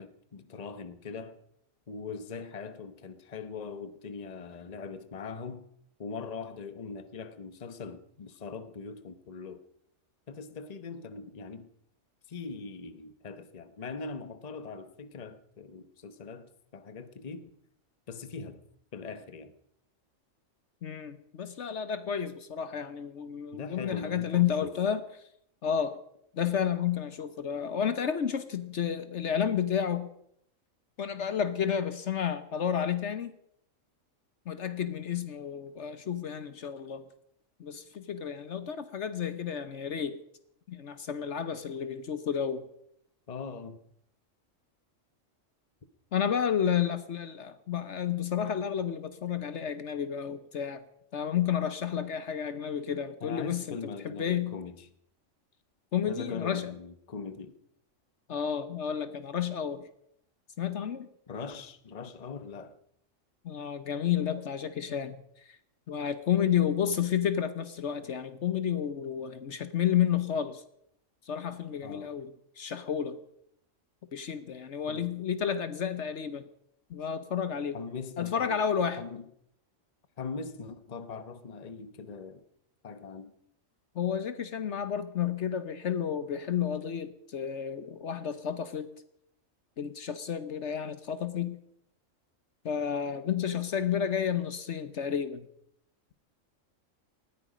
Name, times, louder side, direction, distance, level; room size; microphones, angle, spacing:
voice 1, 0.0-1.4 1.9-5.7 6.0-9.6 10.3-11.7 12.3-17.5 18.1-18.6 18.9-19.5 23.5-24.7 43.3-43.8 53.2-54.9 56.1-57.5 61.3-62.7 71.8-72.1 74.9-75.1 77.7-78.6 79.0-79.3 80.2-82.4 82.8-83.3, left 4 dB, 35° left, 1.1 m, -41 dB
voice 2, 20.8-25.0 25.6-26.0 26.3-30.1 31.0-33.3 34.5-37.1 37.6-40.2 40.7-42.7 46.1-50.8 51.1-53.6 54.0-54.6 55.9-56.7 58.3-59.9 60.6-61.1 63.4-65.6 65.9-70.6 71.3-72.3 72.6-73.2 74.1-76.5 76.9-77.8 78.2-79.0 83.9-88.9 89.8-91.6 92.6-95.5, left 8 dB, 60° left, 1.2 m, -31 dB
19.5 x 14.5 x 5.1 m
omnidirectional pair, 1.4 m